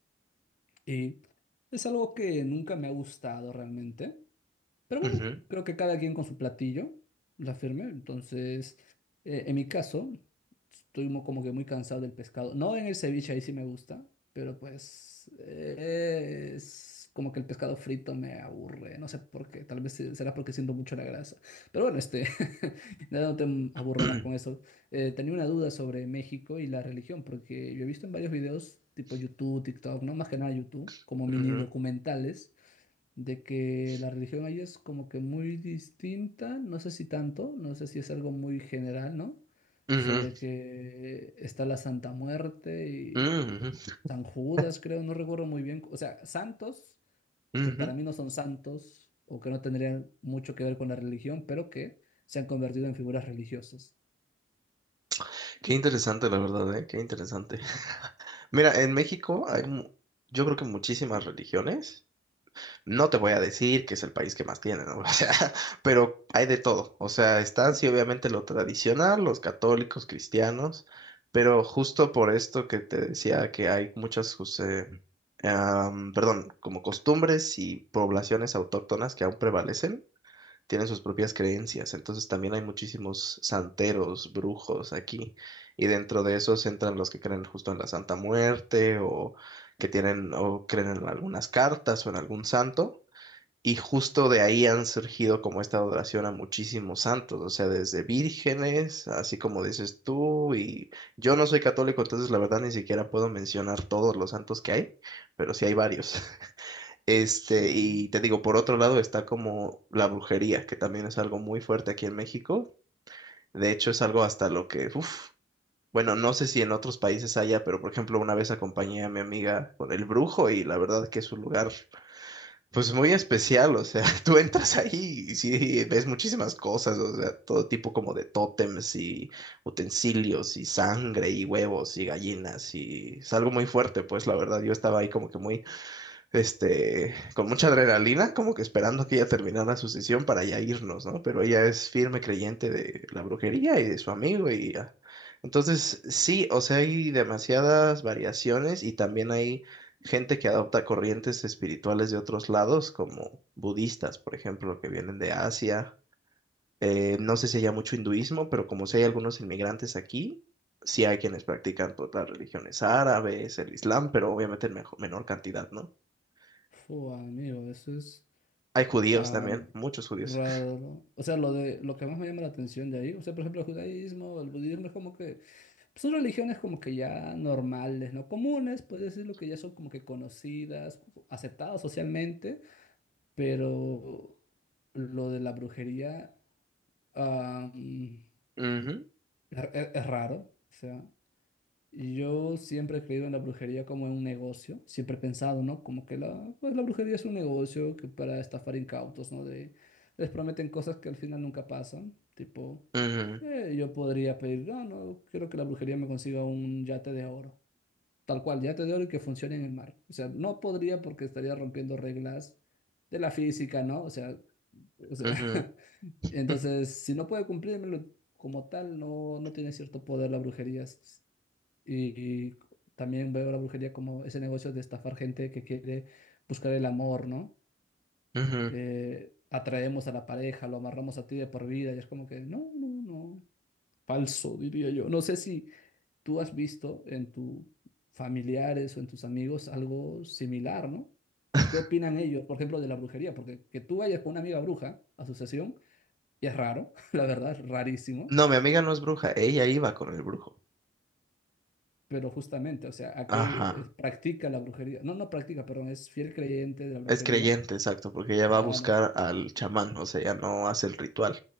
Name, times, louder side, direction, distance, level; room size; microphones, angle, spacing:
voice 1, 0.9-1.2 1.7-4.2 4.9-6.9 7.4-8.7 9.3-10.2 10.9-14.1 14.4-32.8 33.2-39.4 40.0-43.3 44.1-46.8 47.6-49.0 49.3-51.9 52.3-53.9 107.6-108.0 166.7-168.2 169.1-169.6 170.2-181.0 181.3-182.9 183.4-184.3 184.9-186.3 187.1-188.2 189.5-190.5 190.8-191.1 191.9-202.8 203.4-207.5 208.3-212.5 213.1-214.4 214.8-218.1 218.4-220.9 221.9-222.5 223.0-227.5 228.7-233.4 234.1-235.9 236.3-237.7 238.2-241.0 241.7-245.8 246.4-248.3 252.1-257.5 258.5-258.9, left 2 dB, 45° left, 0.5 m, -34 dB
voice 2, 5.0-5.3 24.0-24.2 31.4-31.6 39.9-40.3 43.1-44.0 47.5-47.9 55.1-59.9 60.3-62.0 62.6-75.0 75.4-80.0 80.4-92.9 93.2-93.4 93.6-112.7 113.1-115.3 115.9-153.3 153.6-155.9 156.8-160.4 160.8-165.9 168.7-170.6 188.6-189.0 202.9-203.4 215.2-215.6 216.5-216.6 228.3-228.7 241.5-241.8 248.3-250.4 253.3-253.7 257.1-261.4, right 2 dB, 20° right, 0.6 m, -27 dB
7.6 x 5.4 x 3.8 m
head